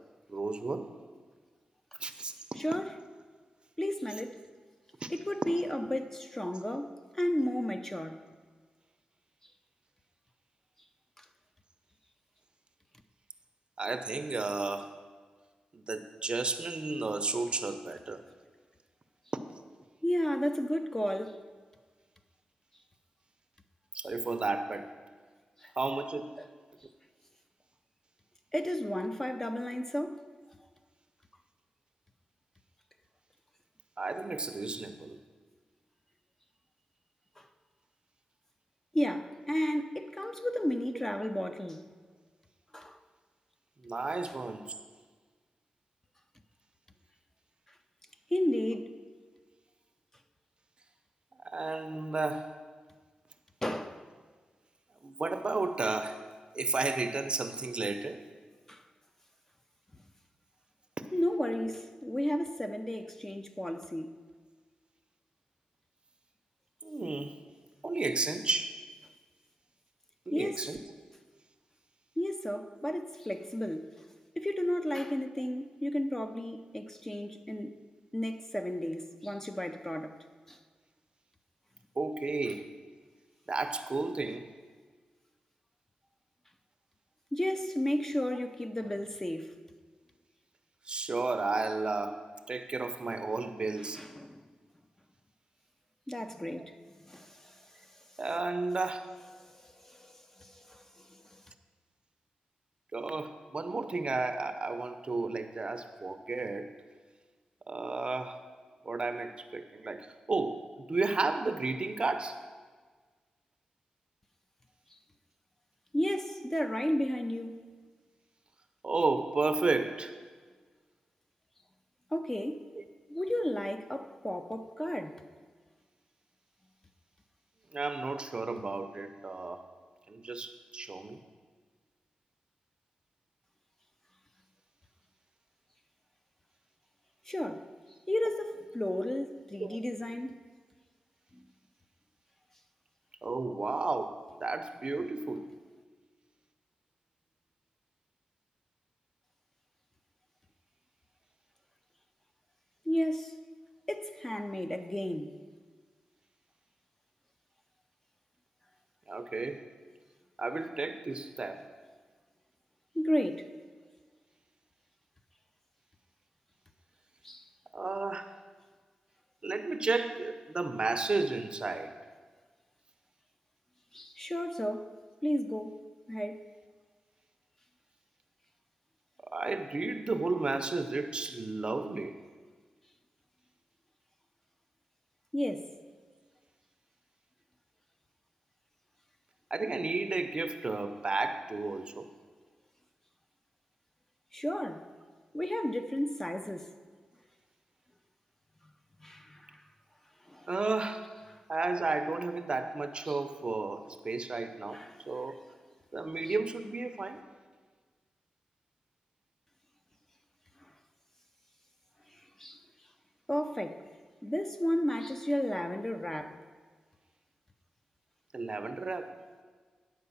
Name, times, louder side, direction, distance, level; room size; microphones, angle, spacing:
voice 1, 0.3-0.9 2.0-2.3 5.0-5.1 13.8-14.9 15.7-18.2 23.9-24.9 25.8-26.3 34.0-35.2 43.8-44.7 51.4-52.5 55.0-56.2 56.5-58.2 66.8-67.3 67.8-68.9 70.3-70.8 82.0-82.7 83.5-84.5 90.9-92.2 92.5-94.0 96.6-96.7 98.2-99.1 102.9-106.7 107.7-108.4 108.8-112.4 118.8-120.1 127.7-129.6 130.1-131.2 139.6-139.8 143.2-145.5 159.1-159.6 160.4-161.6 167.7-168.3 169.4-172.0 179.3-182.2 189.5-192.1 200.5-201.1 201.5-204.8 205.1-205.4 205.9-207.2 218.3-219.1, right 3 dB, 40° right, 0.6 m, -33 dB
voice 2, 2.6-2.9 3.8-4.4 5.1-6.9 7.2-8.2 20.0-21.3 25.6-25.7 26.4-26.5 28.5-30.2 38.9-41.8 42.7-43.0 48.3-48.9 53.6-54.0 58.7-58.8 61.1-64.1 70.3-70.6 72.2-73.9 74.4-77.8 78.1-80.2 80.5-80.6 87.3-89.5 93.9-94.4 96.1-96.7 97.1-97.4 99.9-100.1 100.4-100.8 115.9-117.5 122.1-122.7 123.1-125.2 137.3-137.6 138.1-140.4 152.9-153.3 153.9-155.3 163.0-163.5 167.2-167.4 173.9-174.9 175.2-175.8 176.1-176.4 185.3-185.7 194.3-194.8 195.3-196.7 199.0-199.5 200.3-200.5 204.7-204.9 206.2-206.3 212.4-212.6 213.3-213.8 214.2-216.4, equal, 15° left, 0.5 m, -33 dB
9.9 x 4.7 x 7.0 m
cardioid pair, 85°, 3 cm